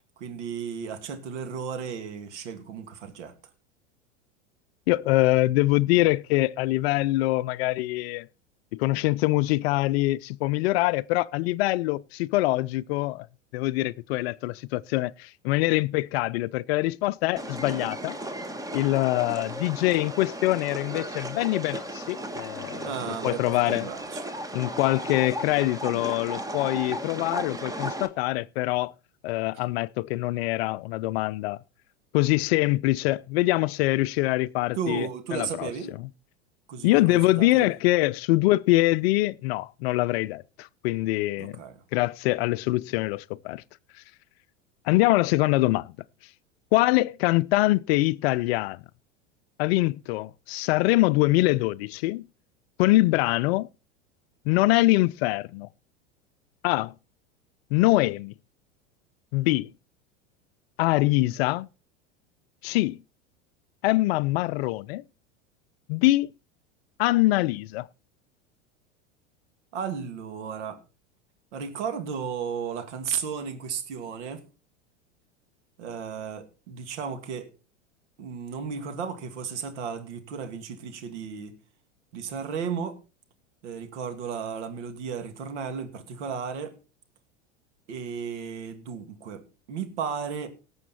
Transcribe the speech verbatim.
Quindi accetto l'errore e scelgo comunque Fargetta. Io eh, devo dire che a livello magari di conoscenze musicali si può migliorare, però a livello psicologico eh, devo dire che tu hai letto la situazione in maniera impeccabile, perché la risposta è sbagliata. Il eh, D J in questione era invece Benny Benassi, eh, lo Ah, puoi vabbè, trovare mannaggia. in qualche credito, lo, lo puoi trovare, lo puoi constatare, però eh, ammetto che non era una domanda così semplice. Vediamo se riuscirai a rifarti Tu, tu la nella sapevi? prossima. Così Io per devo curiosità dire tu? che su due piedi no, non l'avrei detto, quindi Ok, ok. grazie alle soluzioni l'ho scoperto. Andiamo alla seconda domanda. Quale cantante italiana ha vinto Sanremo duemiladodici con il brano Non è l'inferno? A. Noemi. B. Arisa. C. Emma Marrone. D. Annalisa. Allora, ricordo la canzone in questione. Eh, diciamo che mh, non mi ricordavo che fosse stata addirittura vincitrice di, di Sanremo. Eh, ricordo la, la melodia e il ritornello in particolare. E dunque, mi pare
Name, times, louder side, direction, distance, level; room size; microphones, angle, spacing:
voice 1, 0.2-3.3 22.8-24.3 29.5-29.7 34.7-35.9 36.7-37.7 41.4-41.8 69.7-70.8 71.5-74.5 75.8-77.5 78.2-81.6 82.1-83.0 83.6-86.8 87.9-90.5, right 6 dB, 70° right, 2.5 m, -34 dB
voice 2, 4.9-8.3 8.7-13.3 13.5-18.2 18.7-23.9 24.5-28.9 29.2-31.6 32.1-35.7 36.8-41.6 41.9-43.6 44.9-45.9 46.7-48.8 49.6-52.3 52.8-53.7 54.5-55.7 56.6-56.9 57.7-58.3 59.3-59.7 60.8-61.7 62.6-63.0 63.8-65.0 65.9-66.3 67.0-67.9, left 19 dB, 55° left, 0.6 m, -24 dB
sound 1, 17.4-28.1, right 1 dB, 10° right, 1.4 m, -35 dB
18.0 x 7.2 x 4.2 m
hypercardioid pair, 90°, 36 cm